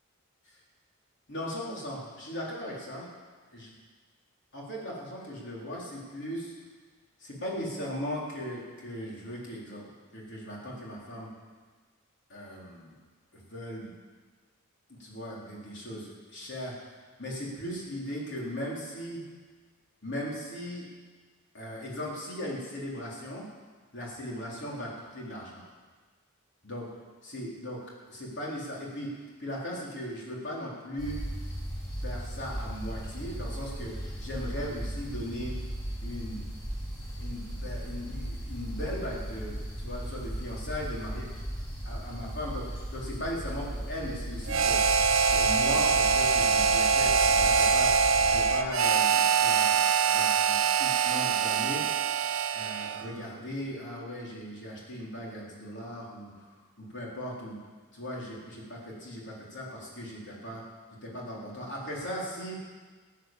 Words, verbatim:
Non, cent pour cent, je suis d'accord avec ça. Je- En fait, la façon que je le vois, c'est plus. C'est pas nécessairement que, que je veux que, que, que je vais attendre que ma femme euh, veuille, tu vois, des, des choses chères. Mais c'est plus l'idée que même si, même si, euh, exemple, s'il y a une célébration, la célébration va coûter de l'argent. Donc, c'est donc c'est pas nécessaire. Et puis, puis l'affaire, c'est que je veux pas non plus faire ça à moitié, dans le sens que j'aimerais aussi donner une, une, une, une belle bague de, tu vois, soit de fiançailles, de mariage à, à ma femme. Donc, donc c'est pas nécessairement pour elle, mais c'est aussi pour, pour moi, pour ce que je veux faire. Je ne vais pas, je vais pas euh, dans, dans, dans, euh, regarder, ah ouais, j'ai j'ai acheté une bague à dix dollars ou, ou peu importe, ou tu vois, j'ai j'ai pas fait ci, j'ai pas fait ça parce que j'étais pas, j'étais pas dans mon temps. Après ça, si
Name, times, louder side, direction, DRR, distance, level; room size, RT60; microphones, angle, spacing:
voice 1, 1.3-3.1 3.5-3.7 4.5-6.6 7.2-11.3 12.3-12.9 13.3-13.9 14.9-16.8 17.2-19.2 20.0-20.9 21.5-23.5 23.9-25.6 26.6-26.9 27.2-27.8 28.1-29.1 29.4-31.2 32.0-35.6 36.0-36.4 37.2-41.2 41.9-44.8 45.3-51.8 52.5-56.5 56.8-57.6 57.9-60.6 61.0-62.6, equal, 55° left, -4 dB, 3.9 m, -38 dB
sound 1, 31.0-48.5, equal, 20° left, 2.5 m, -37 dB
Harmonica, 44.5-53.1, right 6 dB, 60° right, 0.7 m, -24 dB
14.5 x 9.4 x 7.4 m, 1.4 s
head